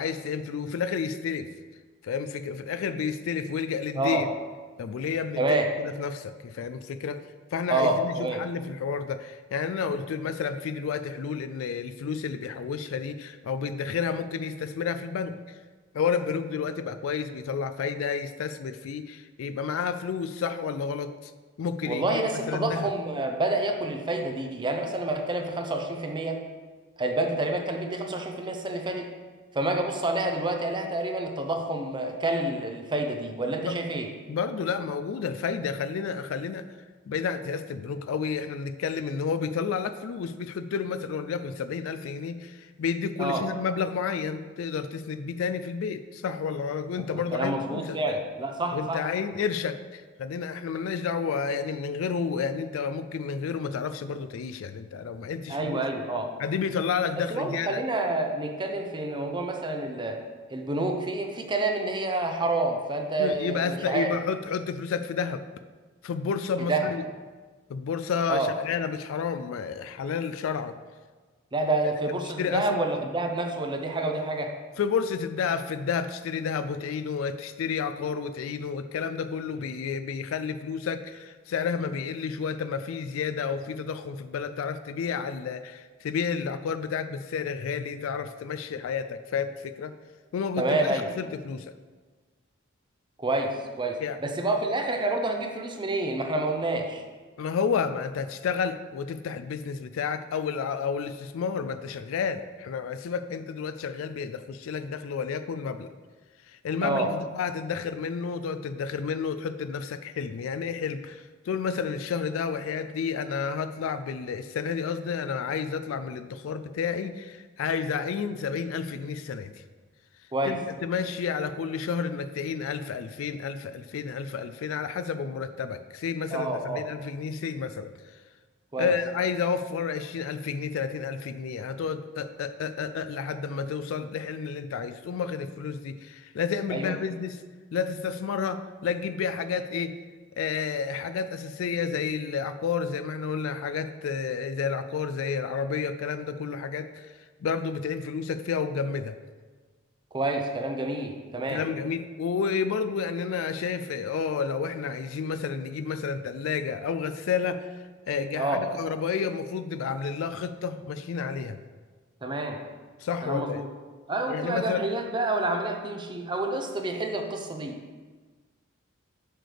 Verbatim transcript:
عايز تقفل وفي الاخر يستلف، فاهم الفكره؟ في الاخر بيستلف ويلجأ للدين. اه طب وليه يا ابني تعمل كده تمام. في نفسك؟ فاهم الفكره؟ فاحنا عايزين اه نشوف تمام. حل في الحوار ده. يعني انا قلت له مثلا في دلوقتي حلول ان الفلوس اللي بيحوشها دي او بيدخرها ممكن يستثمرها في البنك. حوار البنوك دلوقتي بقى كويس، بيطلع فايده يستثمر فيه، يبقى معاها فلوس. صح ولا غلط؟ ممكن والله يجيب بس مثلا ذهب. التضخم آه، بدأ ياكل الفايده دي. يعني مثلا لما بتكلم في خمسة وعشرين في المية، البنك تقريبا كان بيدي خمسة وعشرين في المية السنه اللي فاتت، فما اجي ابص عليها دلوقتي الاقيها تقريبا التضخم آه، كل الفايده دي، ولا انت شايف ايه؟ برضه لا، موجوده الفايده. خلينا خلينا بعيد عن سياسه البنوك قوي، احنا بنتكلم ان هو بيطلع لك فلوس، بتحط له مثلا وليكن سبعين ألف جنيه، بيديك كل شهر اه مبلغ معين تقدر تسند بيه تاني في البيت. صح ولا غلط؟ وانت برضه كلام عايز مظبوط فلوسك ده، فعلا، لا صح وانت عايز صح. قرشك. خلينا احنا مالناش دعوه يعني من غيره، يعني انت ممكن من غيره ما تعرفش برضه تعيش، يعني انت لو ما عدتش ايوه فلوس ايوه اه. ادي بيطلع لك بس دخل برضه زياده. خلينا نتكلم في موضوع مثلا ال- البنوك، في في كلام ان هي حرام، فانت يبقى مش است... يبقى عارف. حط حط فلوسك في ذهب، في البورصه في المصريه. دهب. البورصه اه شغاله، مش حرام، حلال شرعا. لا ده في بورصة تشتري الذهب اسهم ولا في الذهب نفسه، ولا دي حاجة ودي حاجة؟ في بورصه الذهب. في الذهب تشتري ذهب وتعينه، وتشتري عقار وتعينه، والكلام ده كله بي... بيخلي فلوسك سعرها ما بيقلش وقت ما في زياده او في تضخم في البلد. تعرف تبيع ال... تبيع العقار بتاعك بالسعر الغالي، تعرف تمشي حياتك. فاهم الفكره؟ وما تمام بتبقاش خسرت ايوه. فلوسك كويس كويس. يعني. بس بقى في الاخر احنا برضه هنجيب فلوس منين؟ ما احنا ما قلناش. ما هو ما انت هتشتغل وتفتح البيزنس بتاعك او ال- او الاستثمار. ما انت شغال، احنا سيبك، انت دلوقتي شغال بيخش لك دخل وليكن مبلغ. المبلغ ده اه قاعد تدخر منه، وتقعد تدخر منه وتحط لنفسك حلم. يعني ايه حلم؟ تقول مثلا الشهر ده وحياتي انا هطلع بال... السنه دي قصدي، انا عايز اطلع من الادخار بتاعي، عايز اعين سبعين ألف جنيه السنه دي. كويس. تبدأ تمشي على كل شهر انك تعين ألف ألفين ألف ألفين ألف ألفين على حسب مرتبك. سي مثلا ده اه سبعين ألف اه جنيه سي مثلا. كويس. آه عايز اوفر عشرين ألف جنيه ثلاثين ألف جنيه. هتقعد آه آه آه آه آه لحد ما توصل لحلم اللي انت عايزه، تقوم واخد الفلوس دي، لا تعمل بيها ايوه بيزنس، لا تستثمرها، لا تجيب بيها حاجات ايه، آه حاجات اساسيه زي العقار، زي ما احنا قلنا، حاجات آه زي العقار زي العربيه، الكلام ده كله حاجات برضه بتعين فلوسك فيها وتجمدها. كويس، كلام جميل كلام تمام. جميل. وبرضه يعني انا شايف اه لو احنا عايزين مثلا نجيب مثلا ثلاجه او غساله، آه، جا- حاجه اه كهربائيه، المفروض نبقى عاملين لها خطه ماشيين عليها. تمام. صح كلام ولا ايه؟ مظبوط. او يعني بتبقى مثلا جمعيات بقى والعمليات تمشي، او القسط بيحل القصة دي.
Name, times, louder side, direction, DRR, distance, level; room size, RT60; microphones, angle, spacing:
voice 1, 0.0-1.5 2.0-4.3 4.8-15.6 15.9-21.3 21.6-22.2 22.5-22.9 33.6-33.8 34.3-36.7 37.1-48.0 48.7-55.8 56.4-57.8 63.2-65.4 66.0-67.0 67.7-70.7 72.4-72.8 74.8-89.9 90.3-91.7 94.0-94.2 97.4-105.9 106.5-119.5 120.5-127.9 128.8-137.4 137.7-140.0 140.4-147.1 147.4-149.2 151.5-157.7 158.1-161.6 163.0-163.7 164.3-164.9, left 6 dB, 75° left, 12 dB, 0.3 m, -30 dB
voice 2, 5.4-5.7 7.7-8.4 21.8-26.4 27.0-29.1 29.5-34.1 43.2-43.4 47.0-49.0 55.5-56.3 57.2-60.2 60.5-64.1 66.7-66.9 68.3-68.5 71.5-74.5 90.6-91.1 93.2-97.0 106.8-107.1 120.3-120.6 126.3-126.8 128.7-128.9 136.7-136.9 150.1-151.6 158.4-158.6 162.2-162.6 163.2-163.7 164.1-167.7, right 2 dB, 25° right, 4 dB, 0.7 m, -28 dB
7.7 x 6.5 x 3.4 m, 1.4 s
head